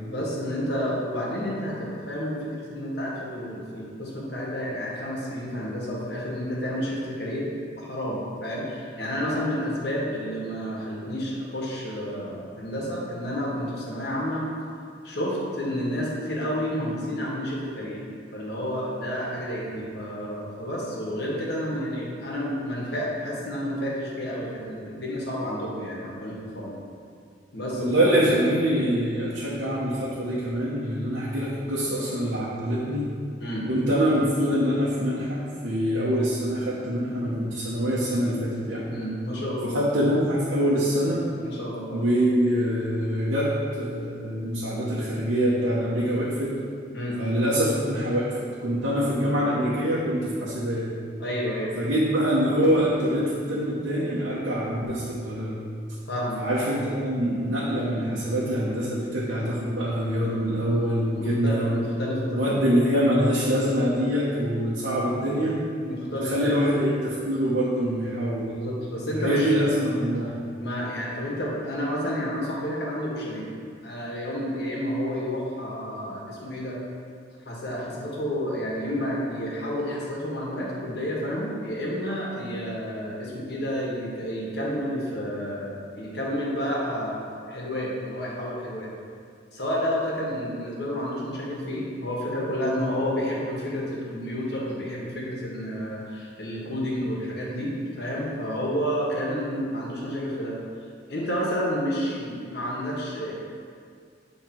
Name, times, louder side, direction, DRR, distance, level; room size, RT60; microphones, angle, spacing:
voice 1, 0.0-7.5 7.8-14.4 15.0-18.0 18.3-26.7 27.5-28.1 33.4-33.7 38.8-39.8 41.4-42.0 46.9-47.2 51.2-51.7 56.1-56.4 60.7-62.6 65.8-66.6 68.4-69.5 70.6-73.5 73.8-76.8 77.4-87.2 87.5-88.9 89.5-100.6 101.1-103.3, equal, 60° left, -4 dB, 1.3 m, -30 dB
voice 2, 27.7-33.1 33.7-38.9 39.6-41.2 41.9-46.5 47.2-48.3 48.6-50.9 51.8-55.6 56.4-61.8 62.3-65.6 66.2-68.5 69.1-70.3, equal, 85° right, -8 dB, 1.0 m, -24 dB
7.8 x 3.2 x 4.4 m, 2.2 s
head